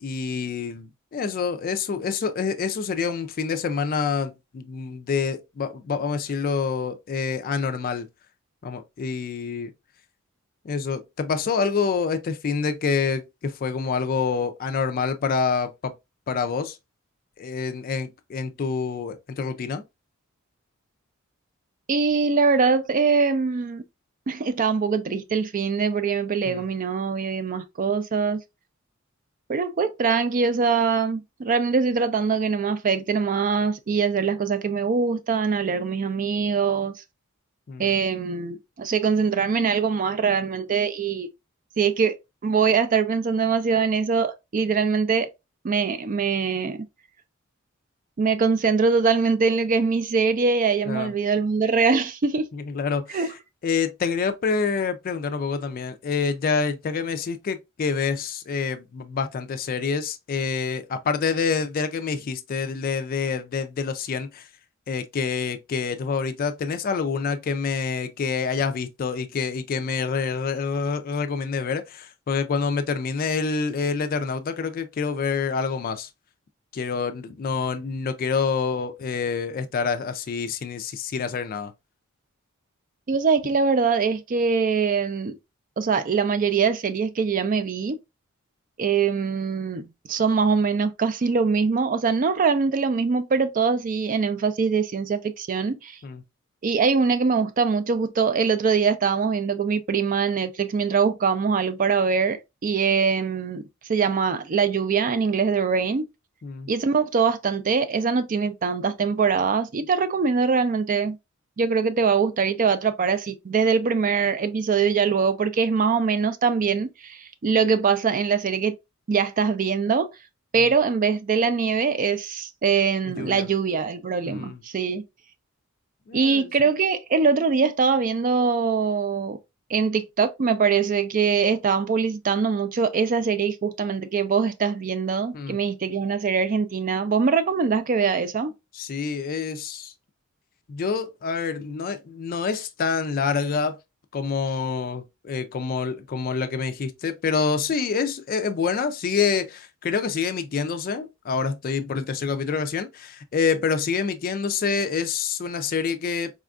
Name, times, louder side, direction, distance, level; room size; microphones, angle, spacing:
voice 1, 0.0-8.1 8.6-9.7 10.6-15.9 16.3-16.8 17.4-19.8 26.5-26.7 37.7-37.9 50.9-51.1 52.7-53.2 53.6-64.5 64.9-76.1 76.7-81.7 96.0-96.2 106.4-106.7 123.2-123.5 124.3-124.6 126.1-126.5 135.3-135.6 138.7-139.9 140.7-143.8 144.1-156.3, left 5 dB, 45° left, 0.3 m, -27 dB
voice 2, 21.9-23.8 24.3-28.4 29.5-36.9 37.8-41.3 41.8-42.1 42.4-45.3 45.6-46.8 48.2-52.5 53.1-53.3 83.1-85.4 85.8-88.0 88.8-96.0 96.6-103.6 103.9-106.1 106.7-111.2 111.6-118.8 119.1-120.1 120.5-125.0 126.1-129.4 129.7-138.5, right 5 dB, 40° right, 0.4 m, -23 dB
4.2 x 2.4 x 2.3 m
head